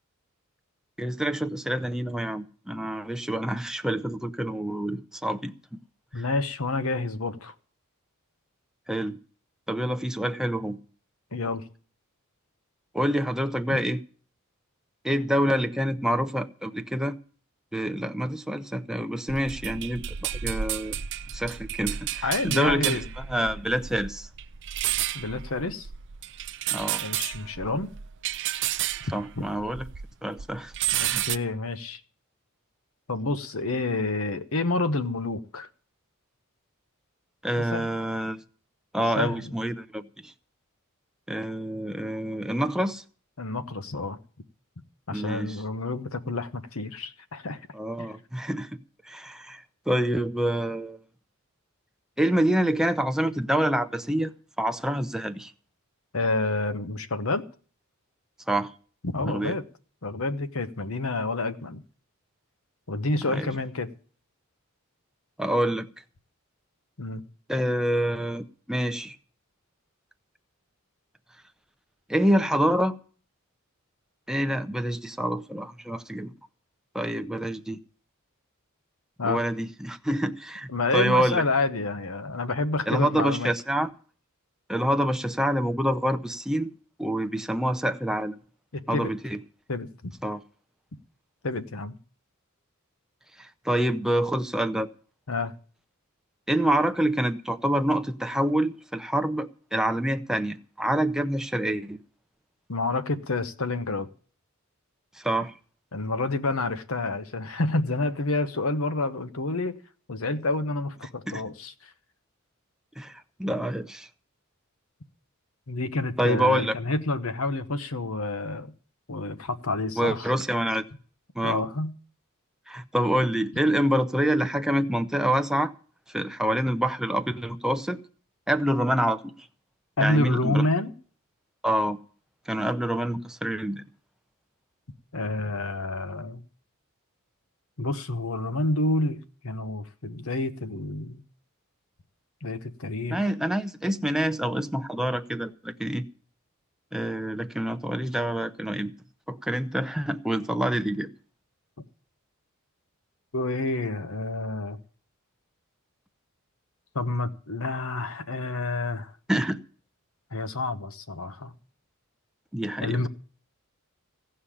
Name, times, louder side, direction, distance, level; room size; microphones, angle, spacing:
voice 1, 1.0-5.5 6.2-6.3 8.9-9.2 9.7-10.8 12.9-14.0 15.0-17.2 17.7-21.0 21.3-24.3 26.7-27.0 29.1-29.8 30.2-31.2 37.4-38.4 38.9-40.3 41.3-43.0 45.1-45.6 47.7-48.7 49.1-51.0 52.2-55.5 58.5-58.7 59.2-59.6 63.2-63.5 65.4-65.9 67.5-69.2 72.1-72.9 74.3-76.3 76.9-77.8 79.2-81.4 82.9-83.9 84.7-86.7 87.0-88.4 88.9-89.4 90.2-90.4 93.4-94.9 96.5-102.0 105.2-105.5 111.3-111.4 113.0-114.1 116.2-116.8 120.0-120.8 121.3-121.6 122.7-125.7 126.1-128.0 128.5-129.3 130.0-130.7 131.6-132.0 132.5-133.8 143.1-146.0 146.9-148.9 149.3-151.1 159.3-159.6 162.5-163.1, right 1 dB, 5° right, 0.7 m, -27 dB
voice 2, 6.1-7.5 11.3-11.6 22.2-23.1 25.1-25.9 27.0-27.9 29.4-29.5 31.0-32.0 33.1-35.7 37.7-37.9 39.2-39.5 43.4-44.2 45.1-47.6 56.1-57.4 59.0-59.6 60.0-61.8 62.9-63.9 67.0-67.2 79.2-79.4 80.7-83.5 88.7-89.1 89.7-90.1 91.4-91.9 95.3-95.5 102.7-104.1 105.9-109.8 110.1-111.7 115.7-118.7 119.1-120.3 121.4-121.9 130.0-130.9 135.1-136.4 137.8-141.2 142.4-143.3 153.3-154.8 156.9-159.1 160.3-161.5 162.8-163.1, left 2 dB, 70° left, 1.1 m, -28 dB
sound 1, 19.3-30.1 30.4-31.4, right 11 dB, 55° right, 0.5 m, -31 dB
16.5 x 5.6 x 9.9 m
head